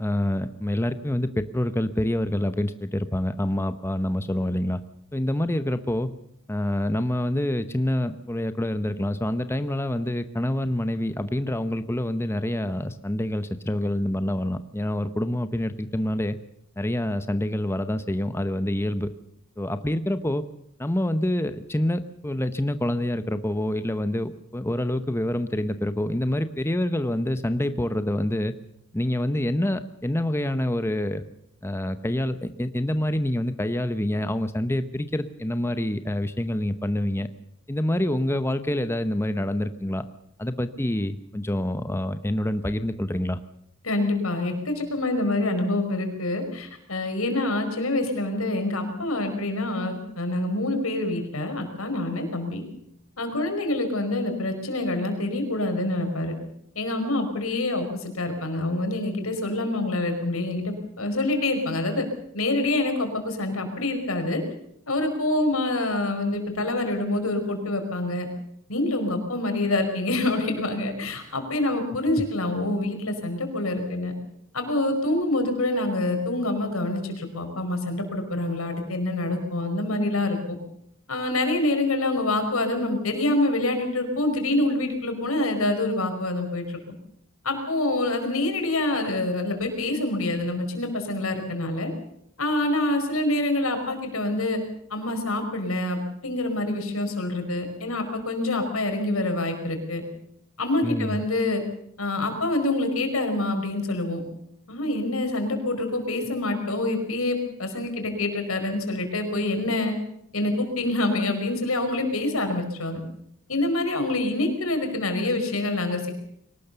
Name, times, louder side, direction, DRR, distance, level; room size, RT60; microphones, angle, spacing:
voice 1, 0.0-4.8 5.1-6.1 6.5-16.4 16.8-19.1 19.6-20.4 20.8-28.5 28.9-31.2 31.6-37.3 37.7-40.0 40.4-43.4 100.8-101.2, left 1 dB, 10° left, 10 dB, 0.8 m, -26 dB
voice 2, 43.8-52.7 53.2-56.3 56.8-62.0 62.3-64.4 64.9-68.3 68.7-74.1 74.5-80.6 81.1-86.8 87.4-91.9 92.4-94.6 94.9-100.0 100.6-101.6 102.0-104.2 104.7-110.0 110.3-113.0 113.5-116.1, left 2 dB, 80° left, 6 dB, 5.2 m, -26 dB
23.0 x 19.0 x 6.9 m, 0.75 s
head